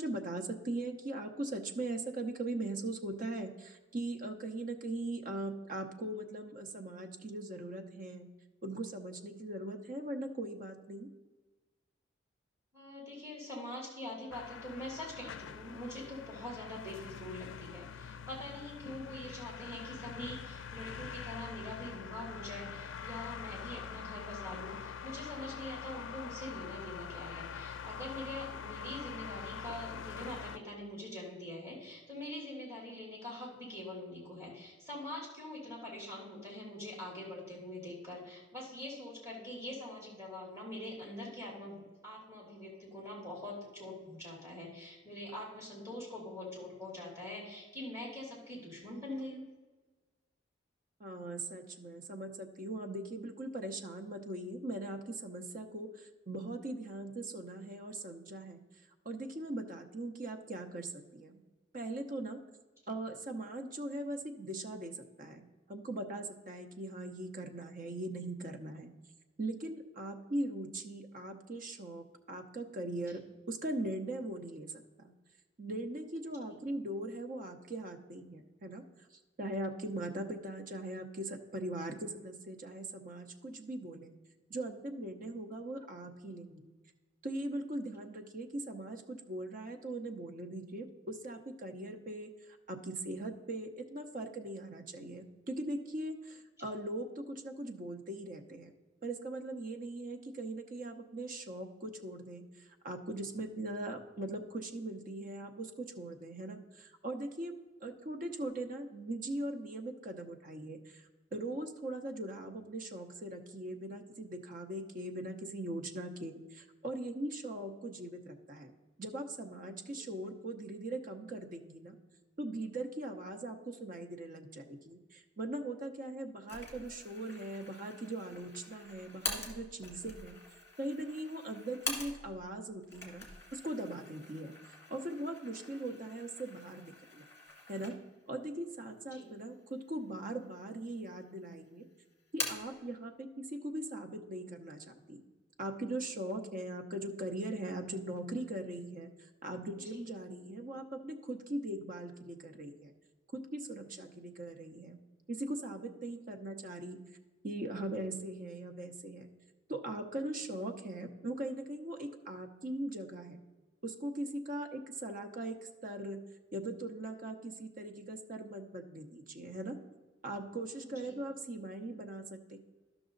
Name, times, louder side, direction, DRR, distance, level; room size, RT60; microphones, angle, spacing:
voice 1, 0.0-8.3 8.6-11.1 51.0-58.6 59.0-61.4 61.7-62.4 62.9-68.9 69.4-75.1 75.6-78.8 79.1-84.1 84.5-86.7 87.2-98.7 99.0-111.0 111.3-118.7 119.0-122.0 122.4-130.4 130.8-133.2 133.5-137.3 137.7-138.0 138.3-141.8 142.3-145.2 145.6-152.9 153.3-155.0 155.3-157.0 157.4-159.3 159.7-163.4 163.8-165.6 165.8-166.2 166.5-169.8 170.2-172.6, right 1 dB, 45° right, 5 dB, 0.9 m, -40 dB
voice 2, 12.7-49.4 62.9-63.0 73.1-73.2 96.7-96.8 120.0-120.1 135.9-136.0 139.1-139.3 149.9-150.0 170.8-171.1, left 1 dB, 15° right, -4 dB, 3.1 m, -44 dB
sound 1, 14.3-30.6, left 7 dB, 85° left, 0.4 m, -45 dB
sound 2, 126.5-132.5 132.8-138.3 138.7-138.8 139.6-140.3 140.6-141.4 141.7-142.8, left 3 dB, 15° left, 1.7 m, -45 dB
12.0 x 6.1 x 3.9 m, 1.2 s
head